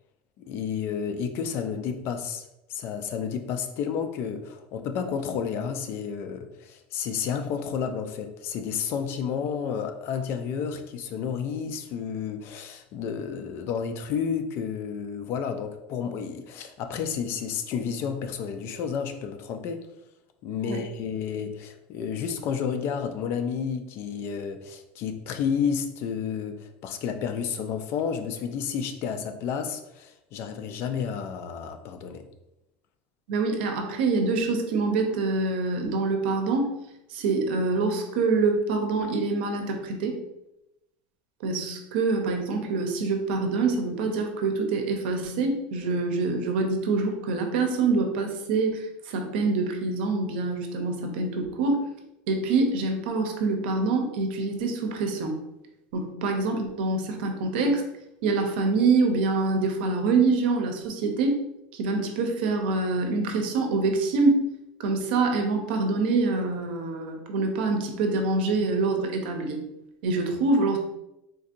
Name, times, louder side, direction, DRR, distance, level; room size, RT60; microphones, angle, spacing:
voice 1, 0.4-2.4 2.7-19.8 20.4-32.2, left 7 dB, 50° left, 7 dB, 0.4 m, -31 dB
voice 2, 33.3-36.7 37.1-40.2 41.4-51.8 52.3-55.3 55.9-57.8 58.2-61.4 61.7-64.4 64.8-69.6 70.0-70.8, right 3 dB, 85° right, 4 dB, 0.6 m, -25 dB
3.9 x 2.6 x 2.5 m, 0.89 s
supercardioid pair, 140°, 5 cm